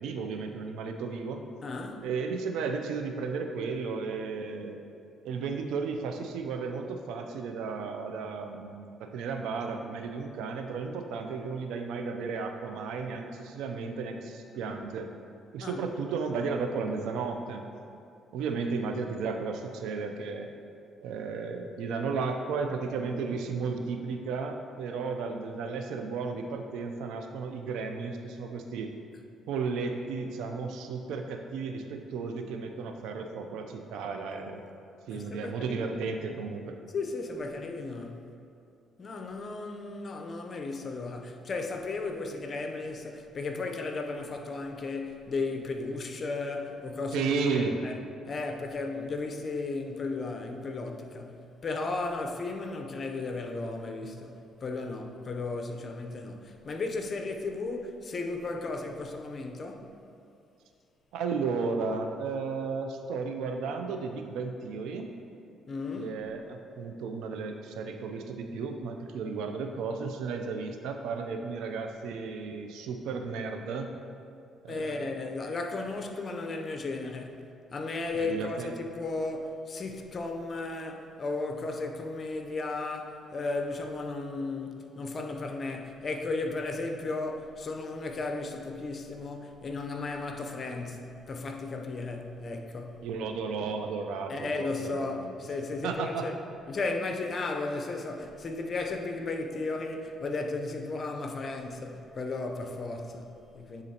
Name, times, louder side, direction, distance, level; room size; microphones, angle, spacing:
voice 1, 0.0-1.4 2.0-4.8 5.2-15.1 15.5-17.6 18.3-20.5 21.0-28.9 29.5-34.6 35.1-36.8 47.1-47.7 61.1-65.1 66.0-73.9 74.6-75.0 78.1-78.7 93.0-95.3 95.8-96.2, right 4 dB, 80° right, 0.5 m, -34 dB
voice 2, 1.6-2.0 15.6-15.8 35.1-35.8 36.9-38.3 39.0-48.0 48.3-59.9 65.7-66.1 74.7-77.4 77.7-93.1 94.3-96.3 96.7-103.8, left 3 dB, 45° left, 0.7 m, -35 dB
9.7 x 3.9 x 2.8 m
supercardioid pair, 75°, 0 cm